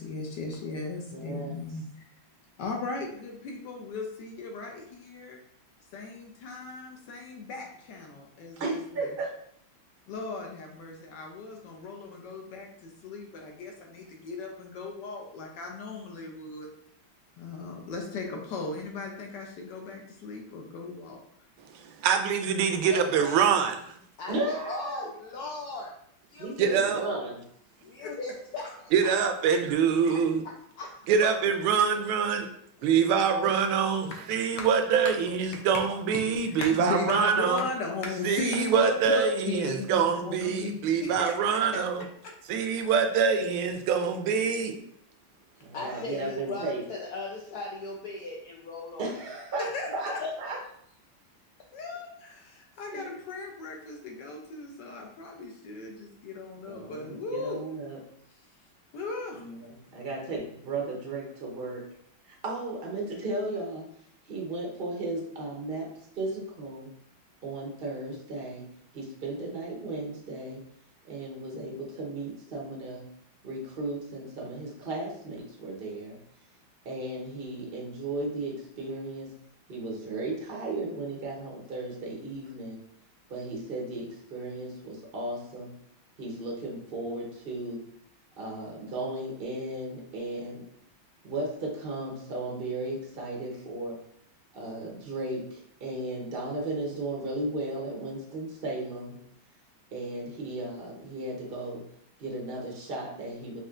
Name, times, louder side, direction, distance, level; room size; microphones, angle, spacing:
voice 1, 0.0-2.1 2.6-5.4 5.9-9.1 10.1-16.7 17.4-21.2 28.0-28.1 34.3-34.7 35.5-35.6 36.4-41.8 42.2-42.3 45.8-46.3 49.6-50.2 51.7-57.6 58.9-59.4, left 3 dB, 70° left, 1.1 m, -37 dB
voice 2, 1.1-1.6 8.6-9.3 24.3-25.1 26.4-27.4 45.6-46.8 49.0-49.7 49.9-50.1 50.4-50.6 52.9-53.1 56.7-58.0 59.3-61.8 62.3-63.8 64.3-65.9 66.1-66.9 67.4-68.6 68.9-70.6 71.0-73.0 73.4-76.2 76.8-79.3 79.7-82.8 83.3-85.7 86.2-87.8 88.4-90.6 91.2-94.0 94.5-99.2 99.9-101.8 102.2-103.6, right 2 dB, 60° right, 0.5 m, -35 dB
voice 3, 22.0-23.8 26.6-27.0 28.9-30.4 31.1-32.5 32.8-37.6 38.2-42.0 42.5-44.8, right 6 dB, 80° right, 1.4 m, -25 dB
voice 4, 22.9-23.5 24.2-24.3 24.7-25.9 26.3-27.2 27.8-29.2 29.5-29.6 30.1-30.2 30.8-31.1 32.8-33.0 45.7-49.1 50.2-50.3, left 3 dB, 90° left, 0.8 m, -38 dB
5.3 x 2.8 x 2.4 m
omnidirectional pair, 2.2 m